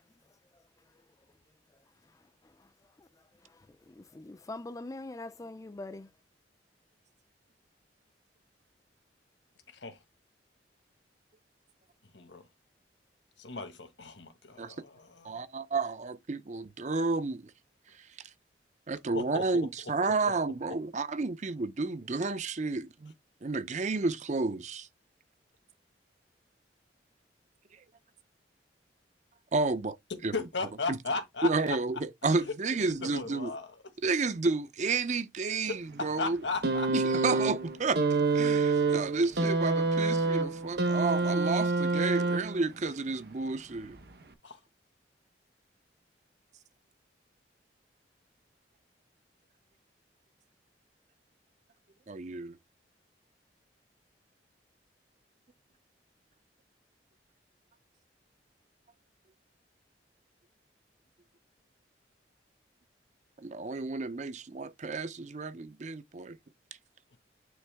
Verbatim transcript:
If you fumble a million, that's on you, buddy. Oh. Bro. Somebody fuck. Oh, my God. Wow, our people dumb. At the wrong time, bro. Why do people do dumb shit when the game is close? Oh, but yo, yo, niggas just do niggas do anything, bro. Yo, yo, this shit about to piss me the fuck off. I lost the game earlier because of this bullshit. Oh yeah. I'm the only one that makes smart passes around this bitch, boy.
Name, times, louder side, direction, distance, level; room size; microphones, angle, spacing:
voice 1, 3.9-6.1, left 2 dB, 20° left, 0.4 m, -42 dB
voice 2, 13.4-15.4 19.1-19.7 30.3-31.8 32.7-33.8 35.7-36.9 44.4-44.6, left 3 dB, 90° left, 1.6 m, -36 dB
voice 3, 15.2-17.5 18.9-23.1 23.4-24.9 29.5-30.0 30.2-30.4 30.9-31.0 31.4-33.5 34.0-36.4 36.9-44.0 52.1-52.6 63.4-66.4, right 3 dB, 40° right, 0.6 m, -31 dB
sound 1, 36.6-42.8 43.8-44.0, right 3 dB, 60° right, 1.0 m, -27 dB
9.5 x 3.3 x 3.5 m
head